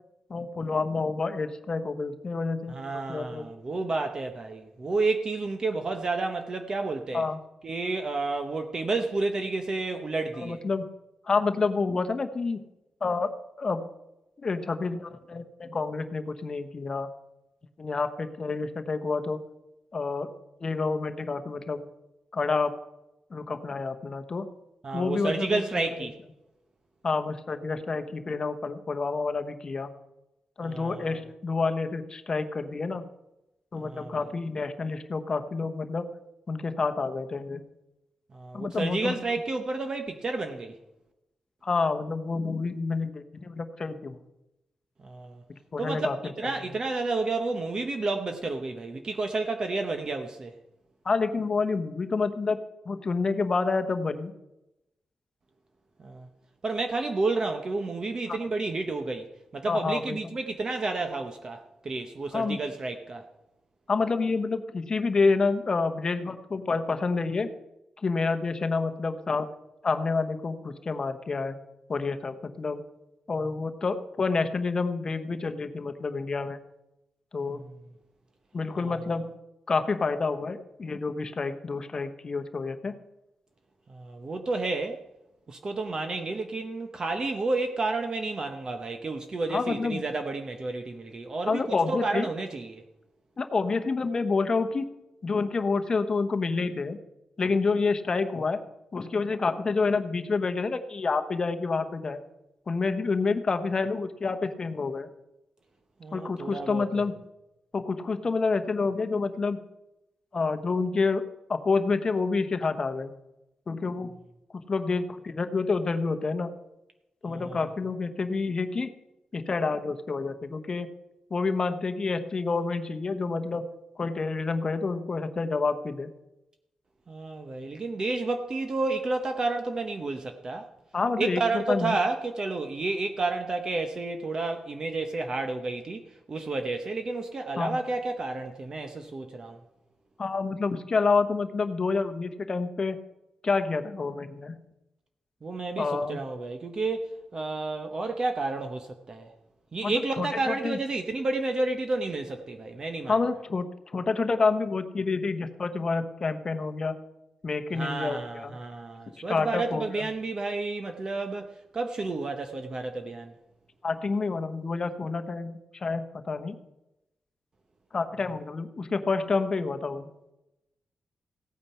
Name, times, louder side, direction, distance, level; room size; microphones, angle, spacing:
voice 1, 0.3-3.5 7.1-7.4 10.4-10.9 11.3-12.6 13.0-13.3 13.6-13.9 14.4-17.1 17.8-19.4 19.9-20.3 20.6-21.8 22.3-22.7 23.3-24.5 24.9-25.8 27.0-29.9 30.6-33.1 33.7-36.1 36.5-37.6 38.5-39.1 41.6-44.2 45.7-46.2 51.0-52.6 52.8-54.3 58.3-58.4 59.6-60.2 62.3-62.6 63.9-67.5 68.0-69.5 69.8-71.6 71.9-72.8 73.3-76.6 77.3-77.6 78.5-79.3 79.7-83.0 89.5-90.0 91.5-92.3 93.4-94.9 95.2-97.0 97.4-98.6 98.9-102.2 102.7-105.1 106.1-107.2 107.7-109.6 110.3-113.1 113.7-114.1 114.7-116.5 117.2-118.9 119.3-120.9 121.3-123.7 124.0-126.1 130.9-132.0 137.6-137.8 140.2-143.0 143.4-144.6 145.8-146.2 149.8-150.8 153.1-157.0 157.4-158.6 159.3-160.1 163.8-166.6 167.9-170.1, left 4 dB, 35° left, 1.0 m, -28 dB
voice 2, 2.7-7.3 7.6-10.6 24.8-26.1 30.6-31.2 33.7-34.3 38.3-40.8 45.0-45.4 45.8-46.1 46.4-50.6 56.0-56.3 56.6-63.3 77.4-77.8 78.8-79.0 83.9-85.0 85.5-92.8 106.0-106.8 117.2-117.6 127.1-130.7 131.2-136.0 136.3-139.6 145.4-149.3 149.7-153.2 157.7-163.3, right 3 dB, 35° right, 0.9 m, -31 dB
16.0 x 8.7 x 5.6 m
wide cardioid pair, 160°, 2 cm